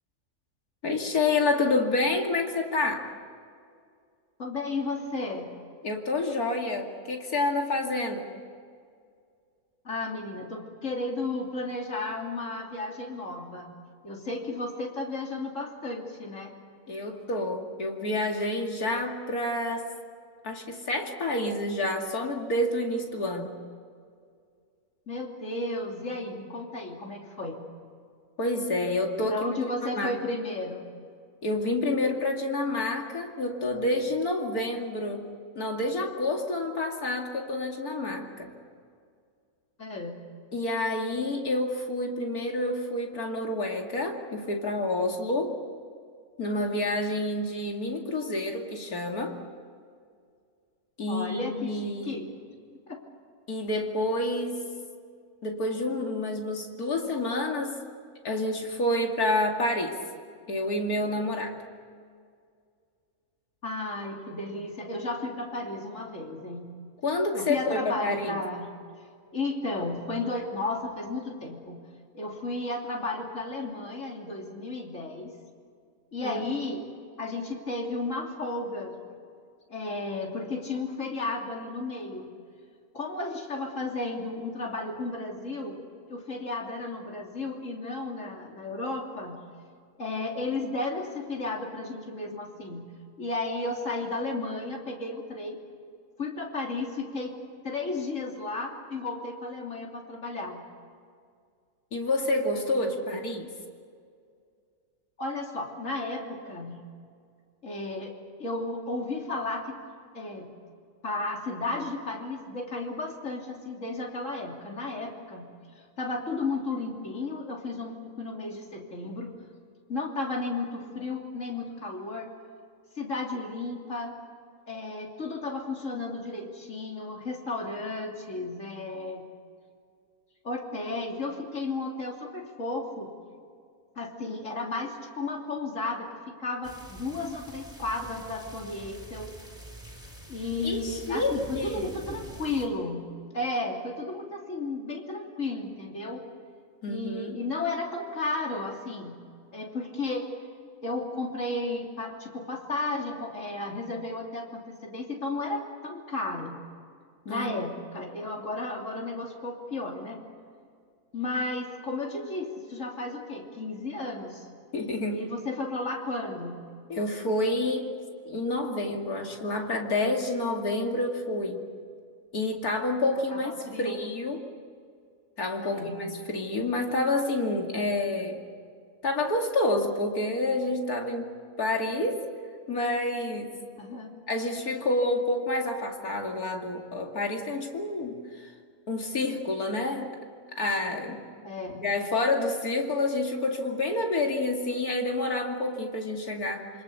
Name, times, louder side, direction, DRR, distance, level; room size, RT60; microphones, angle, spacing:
voice 1, 0.8-3.1 5.8-8.3 16.9-19.9 20.4-23.5 28.4-29.4 29.9-30.2 31.4-35.2 35.6-38.5 40.5-45.6 46.4-49.4 51.0-52.2 53.5-54.6 55.4-57.8 58.2-60.0 60.5-61.6 67.0-68.4 76.2-76.5 101.9-103.5 140.6-141.9 146.8-147.4 157.3-157.6 164.7-165.2 166.9-167.9 168.3-171.6 172.3-173.5 173.8-174.4 175.4-178.4 179.0-181.3 181.6-182.2 182.7-183.5 184.3-188.2 188.9-190.2 190.6-191.3 191.8-196.7, left 2 dB, 80° left, 2 dB, 3.0 m, -28 dB
voice 2, 4.4-5.5 9.9-13.7 14.0-16.5 25.1-27.6 29.2-30.8 39.8-40.2 51.1-52.2 52.9-53.0 63.6-66.7 67.3-68.7 69.3-71.8 72.1-75.3 76.1-76.8 77.2-79.0 79.7-82.3 82.9-85.8 86.1-89.4 90.0-92.9 93.2-95.6 96.2-97.3 97.6-100.6 103.1-103.2 105.2-106.8 107.6-108.1 108.4-109.8 110.1-110.5 111.0-115.5 116.0-119.3 119.9-122.3 123.0-124.1 124.7-129.2 130.4-133.1 134.0-136.1 136.4-139.3 140.3-143.1 143.3-146.2 146.9-149.2 149.5-150.3 150.8-156.6 157.3-160.2 161.1-164.5 165.1-166.6 173.3-174.0 175.6-176.0 183.7-184.1 191.4-191.8, left 2 dB, 55° left, 0 dB, 3.5 m, -33 dB
sound 1, 136.6-142.7, right 1 dB, 5° right, 5.3 m, -45 dB
27.0 x 25.5 x 6.9 m, 2.2 s
omnidirectional pair, 1.6 m